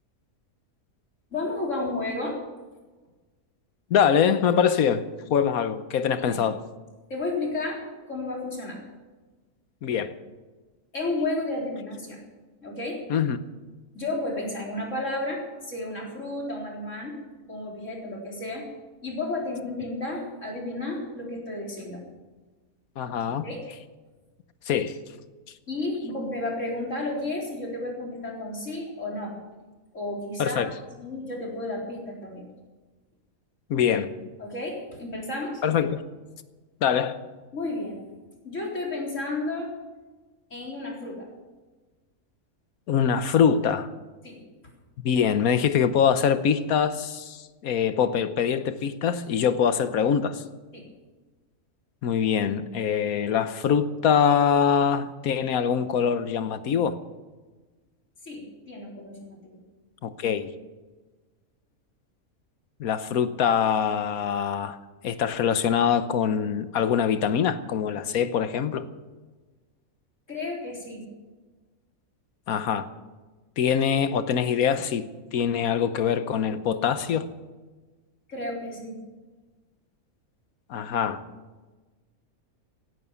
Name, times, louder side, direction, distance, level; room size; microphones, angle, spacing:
voice 1, 1.3-2.4 6.1-6.5 7.1-8.8 10.9-12.2 12.6-13.0 13.9-17.1 17.5-18.7 19.0-22.0 23.4-23.6 25.7-29.3 29.9-30.7 31.0-32.4 34.4-35.6 37.5-38.1 38.4-39.7 40.5-41.3 44.2-44.4 50.7-50.9 58.2-59.6 70.3-71.0 78.3-79.0, left 2 dB, 55° left, 4.4 m, -32 dB
voice 2, 3.9-6.6 9.8-10.1 13.1-13.4 23.0-23.4 24.7-25.0 30.4-30.7 33.7-34.1 35.6-36.0 36.8-37.2 42.9-43.9 45.0-50.4 52.0-57.0 60.0-60.5 62.8-64.8 65.0-68.9 72.5-72.9 73.6-77.3 80.7-81.2, left 7 dB, 80° left, 1.4 m, -24 dB
16.5 x 11.0 x 7.0 m
omnidirectional pair, 1.5 m